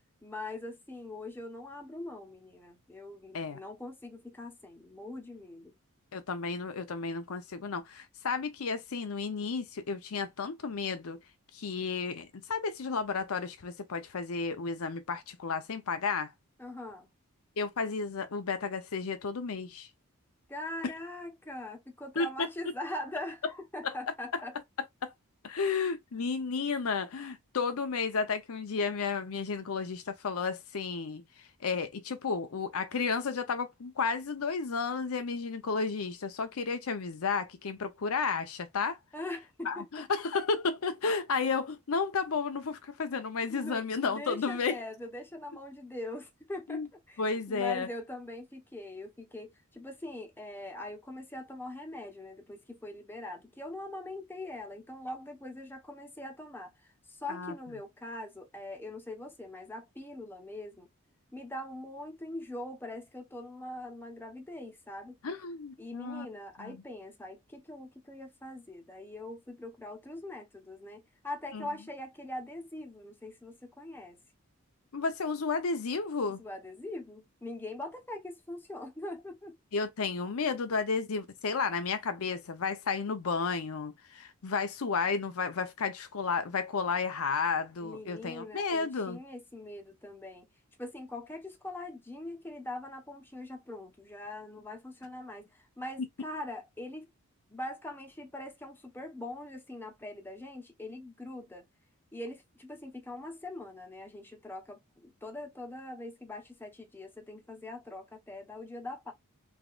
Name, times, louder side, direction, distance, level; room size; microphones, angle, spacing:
voice 1, 0.2-5.7 16.6-17.1 20.5-24.5 39.1-40.1 43.5-60.9 61.3-65.2 65.8-74.2 76.4-79.6 87.8-90.5 90.8-97.1 97.5-101.6 102.1-109.1, left 1 dB, 10° left, 0.9 m, -42 dB
voice 2, 6.1-11.2 11.5-16.3 17.6-19.9 20.8-20.9 22.2-22.7 23.8-23.9 24.3-24.4 25.0-25.1 25.4-39.0 39.6-44.8 46.7-46.9 47.2-47.9 57.3-57.5 65.2-66.3 66.6-66.8 71.5-71.7 74.9-76.4 79.7-89.2, left 4 dB, 65° left, 0.6 m, -32 dB
3.6 x 3.5 x 2.3 m
head